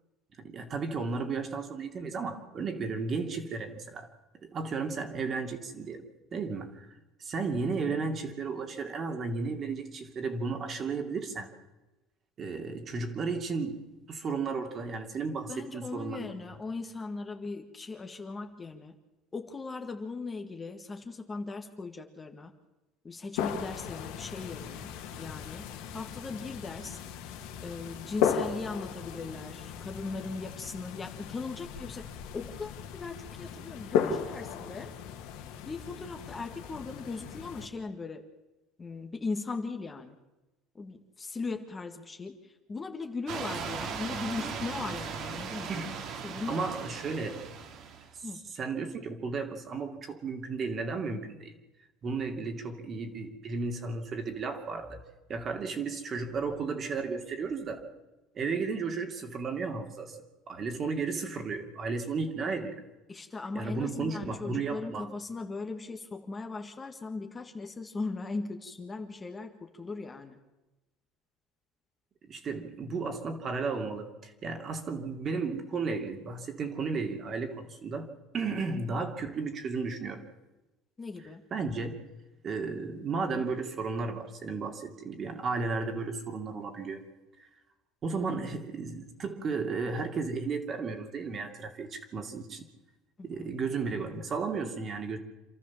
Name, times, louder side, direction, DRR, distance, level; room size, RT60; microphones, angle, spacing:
voice 1, 0.4-4.1 4.4-6.9 7.2-11.5 12.4-13.8 14.1-16.3 45.7-46.0 46.5-47.5 48.2-48.3 48.5-51.5 52.0-55.0 55.3-57.8 58.3-62.8 63.5-65.1 72.2-78.1 78.3-80.2 81.5-82.0 82.4-87.0 87.4-87.5 88.0-92.7 93.2-95.2, right 4 dB, 35° right, 5 dB, 2.7 m, -34 dB
voice 2, 15.5-19.0 19.3-22.5 23.0-27.0 27.6-32.1 32.3-32.7 33.0-34.9 35.7-38.2 38.8-40.2 40.8-45.8 46.2-46.7 48.2-48.4 63.1-70.4 81.0-81.4 93.3-93.6, left 3 dB, 20° left, 5 dB, 1.8 m, -38 dB
Wind-Gusts-late-autumn-distant-gunshots-traffic-air-traffic, 23.4-37.7, left 8 dB, 80° left, 2.3 m, -36 dB
sound 1, 43.3-48.2, right 6 dB, 55° right, 2.3 m, -38 dB
28.0 x 13.5 x 7.3 m, 1.0 s
cardioid pair, 125°, 0 cm